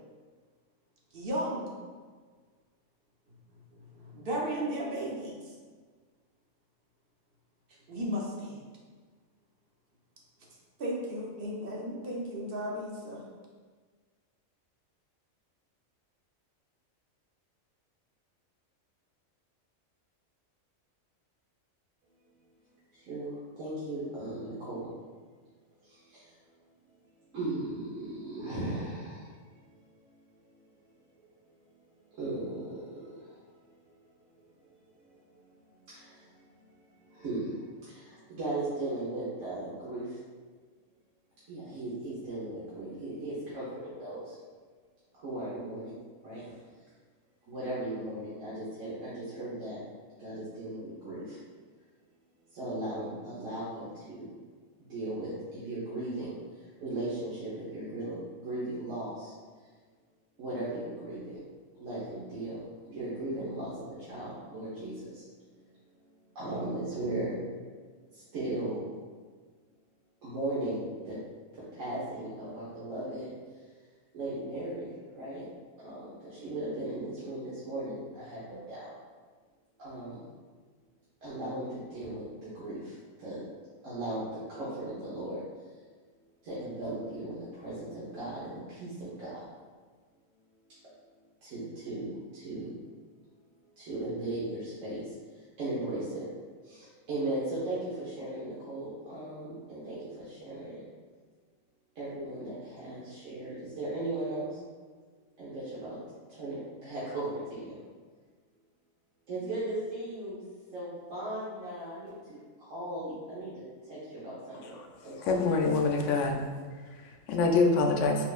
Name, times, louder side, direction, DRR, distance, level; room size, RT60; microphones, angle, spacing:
voice 1, 1.1-1.7 4.0-5.3 7.9-8.6 10.8-13.2, equal, 50° right, -3 dB, 0.8 m, -34 dB
voice 2, 22.9-24.9 25.8-26.4 27.3-29.9 30.4-30.6 31.5-31.8 32.0-33.6 33.9-34.0 34.4-34.5 35.0-40.2 41.5-44.4 45.1-45.9 46.2-46.4 47.5-49.8 50.2-51.4 52.5-54.3 54.8-59.3 60.4-61.4 61.7-65.2 66.3-67.4 68.1-68.9 70.2-71.2 71.5-73.3 74.1-75.5 75.8-78.9 79.8-80.2 81.2-85.8 86.4-89.4 91.4-92.7 93.8-96.3 96.6-100.8 101.9-104.6 105.4-106.0 106.3-107.8 109.3-110.4 110.7-114.8 115.0-115.5, right 1 dB, 70° right, -9 dB, 1.3 m, -37 dB
voice 3, 115.2-116.3 117.3-118.3, left 3 dB, 70° left, 2 dB, 0.8 m, -25 dB
4.3 x 3.6 x 2.4 m, 1.5 s
omnidirectional pair, 1.4 m